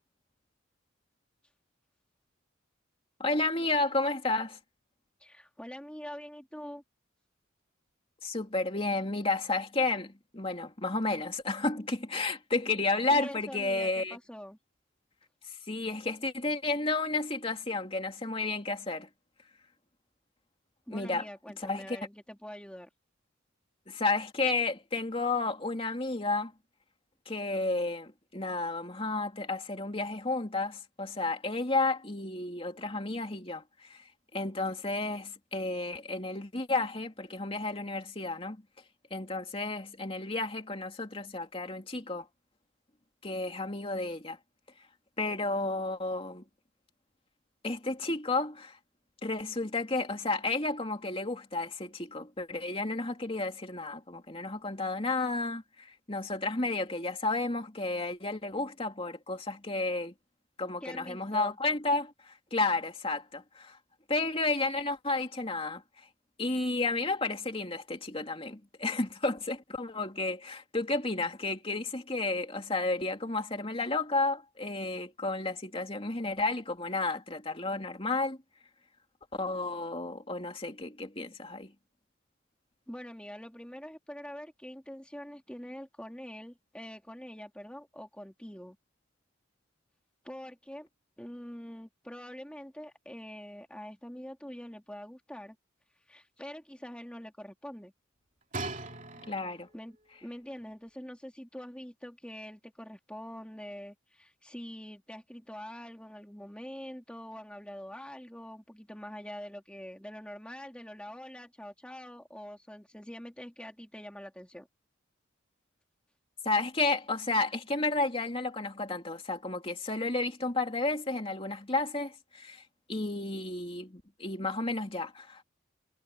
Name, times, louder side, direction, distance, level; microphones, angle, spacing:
voice 1, 3.2-4.6 8.2-14.2 15.4-19.1 20.9-21.2 21.6-22.0 23.9-26.5 27.3-38.6 39.1-42.3 43.2-44.4 45.2-46.4 47.6-48.8 49.2-60.1 60.6-63.8 64.1-65.8 66.4-78.4 79.3-81.7 99.3-99.7 116.4-122.6 122.9-125.4, left 3 dB, 30° left, 2.7 m, -32 dB
voice 2, 5.2-6.8 13.1-14.6 20.9-22.9 60.8-61.6 82.9-88.8 90.2-90.9 91.2-95.6 96.1-97.9 99.7-114.7, equal, 5° left, 2.6 m, -45 dB
sound 1, 98.5-99.8 100.6-100.7, right 2 dB, 40° right, 3.2 m, -39 dB
head